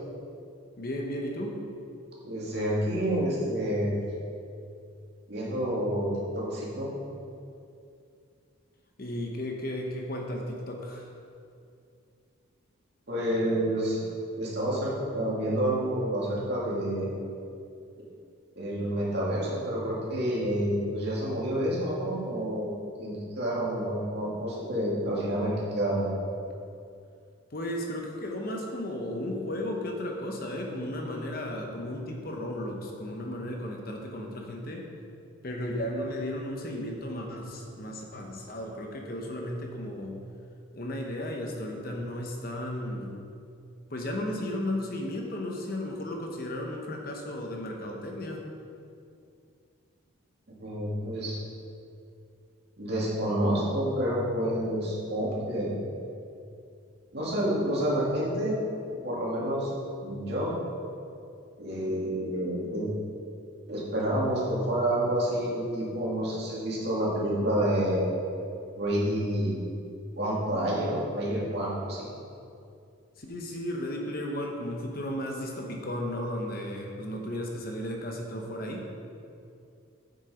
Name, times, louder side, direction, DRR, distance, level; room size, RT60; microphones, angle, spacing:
voice 1, 0.8-1.6 9.0-11.1 27.5-34.9 35.4-40.2 40.7-43.2 43.9-48.4 73.2-78.9, left 1 dB, 45° left, 1 dB, 1.0 m, -34 dB
voice 2, 2.2-3.9 5.3-6.1 6.4-6.9 13.1-14.0 14.3-17.1 18.0-18.1 18.6-22.7 23.0-26.1 50.6-51.4 52.8-55.7 57.1-58.6 59.0-59.7 60.0-60.5 61.6-62.9 63.7-68.1 68.8-69.6 70.1-72.1, right 1 dB, 50° right, -6 dB, 2.4 m, -28 dB
7.8 x 7.3 x 5.1 m, 2.5 s
head